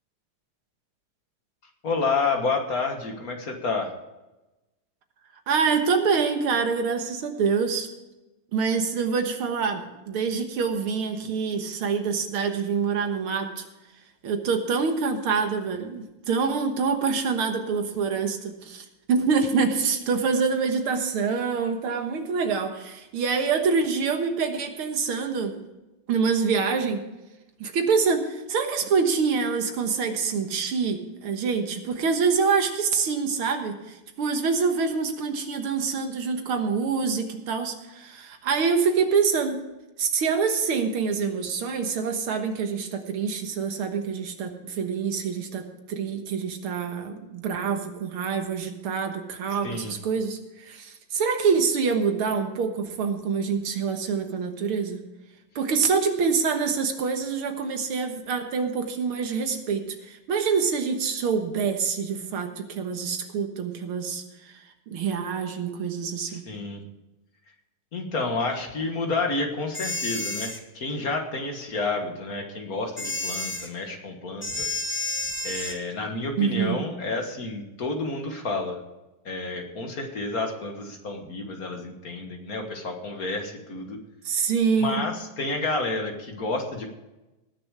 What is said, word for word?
Olá, boa tarde, como é que você tá? Ah, eu tô bem, cara, graças a Deus. Mas eu vou te falar, desde que eu vim aqui, sair da cidade e vim morar no mato, eu tô tão encantada, velho. Tão, tão apaixonada pela floresta. Tô fazendo meditação, tá muito legal. E aí, outro dia eu me peguei pensando numas viagens. Eu fiquei pensando, será que as plantinhas elas conseguem sentir a gente? Porque às vezes eu acho que sim, sabe? Tipo, às vezes eu vejo umas plantinhas dançando junto com a música e tal. Aí eu fiquei pensando, se elas sentem as emoções, se elas sabem que a gente tá triste, se elas sabem que a gente tá feliz, que a gente tá tri, que a gente tá bravo, com raiva, agitado, calmo, essas Sim. coisas, será que isso ia mudar um pouco a forma como a gente se relaciona com a natureza? Porque só de pensar nessas coisas eu já comecei a, a ter um pouquinho mais de respeito. Imagina se a gente soubesse de fato que elas escutam, que elas reagem, coisas assim. Sim. Então, acho que mudaria com certeza, né? Quem já tem esse hábito, né? Quem gosta de planta, mexe com planta, é, na minha opinião, Uhum. é assim, todo mundo fala. É, com certeza as plantas estão vivas, elas entendem, né? O pessoal conversa e tudo. Sim. Mas tem a galera que gosta de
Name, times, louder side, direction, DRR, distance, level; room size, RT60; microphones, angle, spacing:
voice 1, 1.8-3.9 49.6-50.0 66.3-66.8 67.9-74.7 75.4-78.8 79.3-84.0 84.8-86.9, left 3 dB, 45° left, 3 dB, 1.7 m, -30 dB
voice 2, 5.5-7.9 8.5-13.6 14.2-25.6 26.1-27.0 27.6-39.6 40.0-55.0 55.6-64.6 64.9-66.4 76.4-76.8 84.2-85.1, right 5 dB, 80° right, 6 dB, 2.2 m, -26 dB
sound 1, 69.7-70.6 73.0-73.7 74.4-75.8, left 2 dB, 15° left, 0.4 m, -30 dB
19.0 x 6.9 x 4.8 m, 1.0 s
omnidirectional pair, 2.3 m